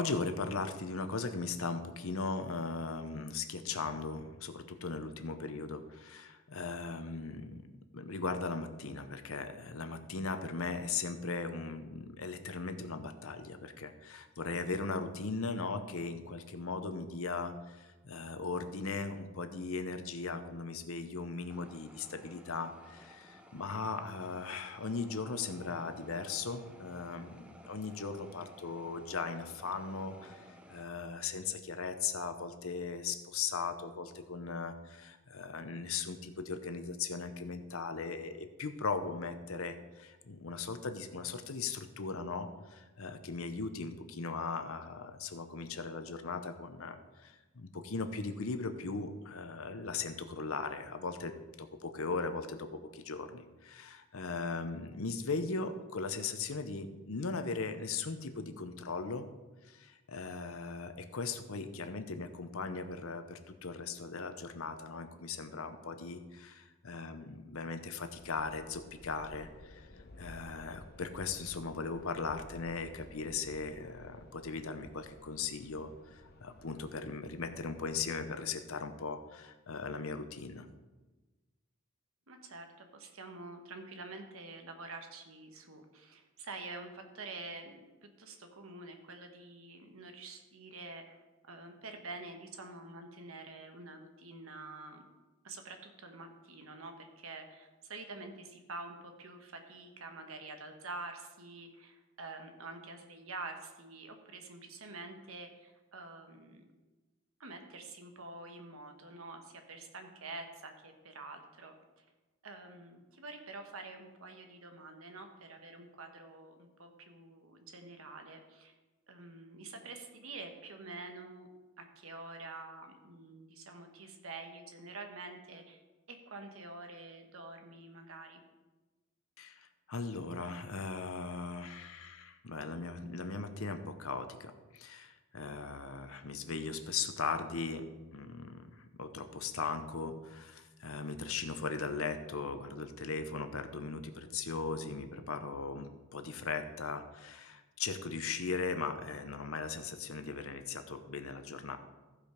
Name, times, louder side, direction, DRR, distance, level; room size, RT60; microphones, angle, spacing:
voice 1, 0.0-59.2 59.7-69.9 70.2-80.7 129.4-137.8 138.1-151.8, left 4 dB, 80° left, 9 dB, 0.8 m, -38 dB
sound 1, 21.5-30.8, equal, 5° right, 0.5 m, -56 dB
sound 2, 68.1-78.1, left 1 dB, 45° left, 0.7 m, -55 dB
voice 2, 82.3-95.0 95.4-106.6 107.4-112.0 112.4-118.8 119.1-121.5 121.8-125.8 126.1-128.4, right 3 dB, 80° right, 5 dB, 1.3 m, -47 dB
14.5 x 5.1 x 5.1 m, 1.2 s
head